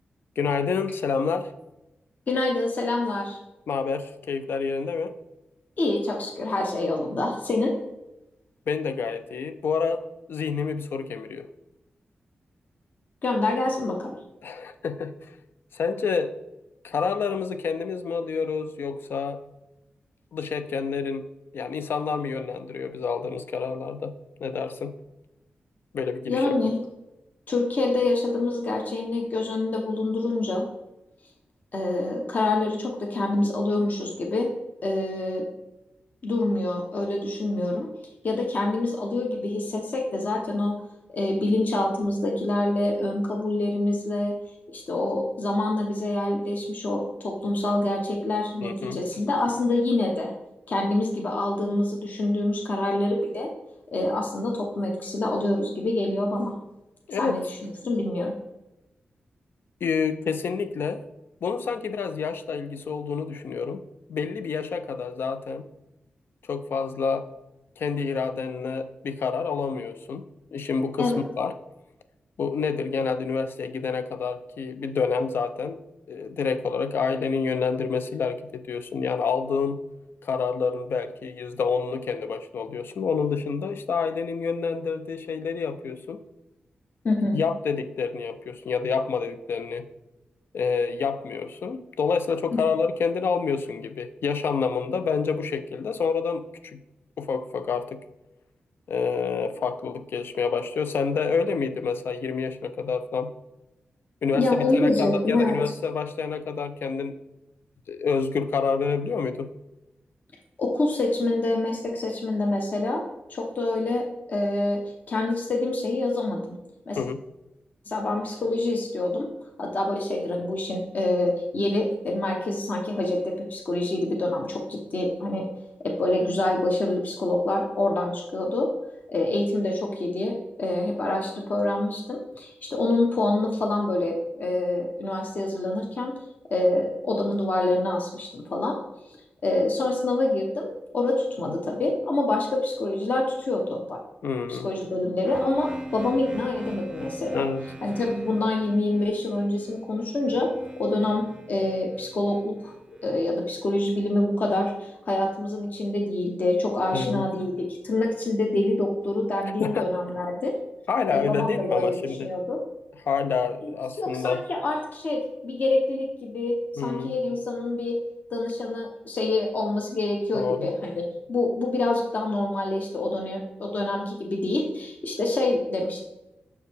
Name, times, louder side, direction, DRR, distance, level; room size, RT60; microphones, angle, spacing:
voice 1, 0.4-1.5 3.7-5.1 8.7-11.5 14.4-15.3 15.7-16.4 16.8-19.4 20.3-24.1 24.4-24.9 25.9-26.4 48.6-49.0 57.1-57.4 59.8-61.1 61.4-63.8 64.1-65.7 66.5-67.3 67.8-71.5 72.4-75.8 76.1-79.8 80.2-86.2 87.3-89.9 90.5-96.8 97.2-98.0 98.9-103.3 104.2-107.2 107.9-109.5 117.0-117.2 141.5-141.6 144.2-144.7 147.3-147.6 156.9-157.3 159.6-159.9 160.9-162.3 163.0-164.4 166.8-167.1 170.3-170.7, left 5 dB, 70° left, 11 dB, 0.4 m, -28 dB
voice 2, 2.3-3.4 5.8-7.7 13.2-14.1 26.3-26.8 27.5-30.6 31.7-34.5 34.8-35.4 36.2-37.9 38.2-40.7 41.1-44.3 44.7-50.3 50.7-53.5 53.9-56.6 57.2-58.4 71.0-71.2 87.0-87.4 92.5-92.6 104.3-105.6 110.6-113.0 113.3-114.0 114.3-114.8 115.1-116.6 116.9-117.0 117.9-119.3 119.6-125.4 125.8-128.7 129.1-136.1 136.5-138.8 139.4-144.0 144.5-147.4 147.8-150.5 150.8-160.5 161.1-161.9 162.2-162.6 163.6-166.5 166.8-168.0 168.3-171.0 171.3-176.0, left 2 dB, 45° left, 0 dB, 0.8 m, -26 dB
sound 1, 145.2-153.1, right 1 dB, 20° right, 0.5 m, -42 dB
6.6 x 4.7 x 3.4 m, 0.95 s
wide cardioid pair, 145°, 4 cm